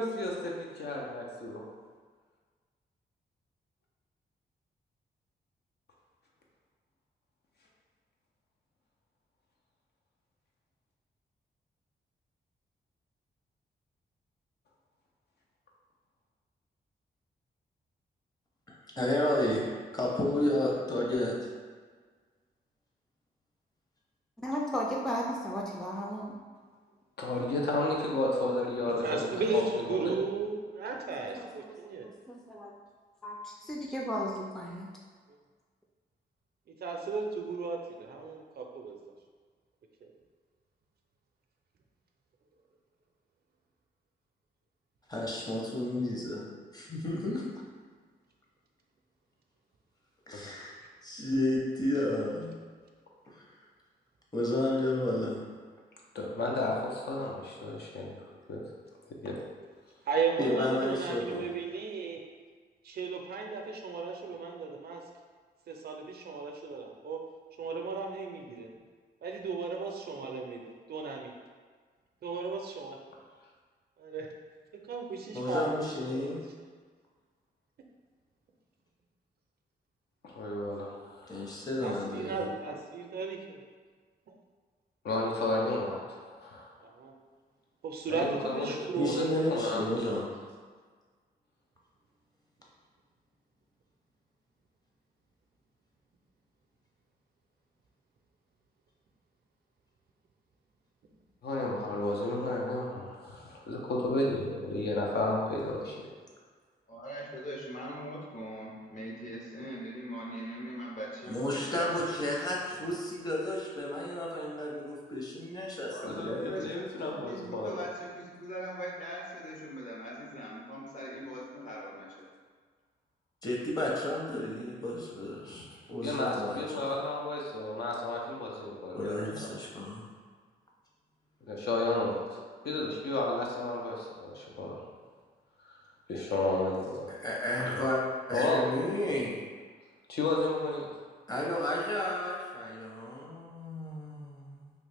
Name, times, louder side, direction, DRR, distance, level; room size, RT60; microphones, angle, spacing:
voice 1, 0.0-1.6 27.2-29.6 29.9-30.2 50.3-50.4 56.1-58.2 58.5-58.6 59.1-59.4 80.2-81.6 85.0-86.0 86.3-86.7 88.1-89.2 89.5-90.1 101.4-106.1 116.0-117.7 125.5-125.7 126.0-129.5 131.5-132.4 132.6-134.8 135.7-135.8 136.1-137.1 137.7-137.8 138.3-138.6 140.1-140.8, left 2 dB, 75° left, -2 dB, 0.6 m, -32 dB
voice 2, 19.0-21.3 45.1-46.5 46.7-47.5 50.3-50.8 51.0-52.6 53.3-53.4 54.3-55.4 60.4-61.5 75.3-76.4 81.3-82.4 89.0-90.3 111.3-116.7 123.4-125.6 125.9-126.9 128.9-130.0 137.1-138.0 138.3-139.4 141.3-144.7, left 1 dB, 20° left, -3 dB, 0.8 m, -32 dB
voice 3, 24.4-26.4 31.6-31.7 32.0-32.7 33.2-34.9, equal, ahead, -2 dB, 0.4 m, -35 dB
voice 4, 29.0-32.1 36.8-39.0 40.0-40.1 60.1-62.2 62.8-65.0 65.7-67.2 67.6-68.7 69.2-71.3 72.2-73.0 74.0-74.3 74.9-76.4 81.8-83.4 86.8-87.1 87.8-89.5 89.9-90.1, right 4 dB, 65° right, 2 dB, 0.5 m, -35 dB
voice 5, 106.9-111.9 112.3-113.0 115.9-116.7 117.0-122.2, equal, 45° left, -3 dB, 0.9 m, -41 dB
3.2 x 2.4 x 3.3 m, 1.5 s
cardioid pair, 95°, 17 cm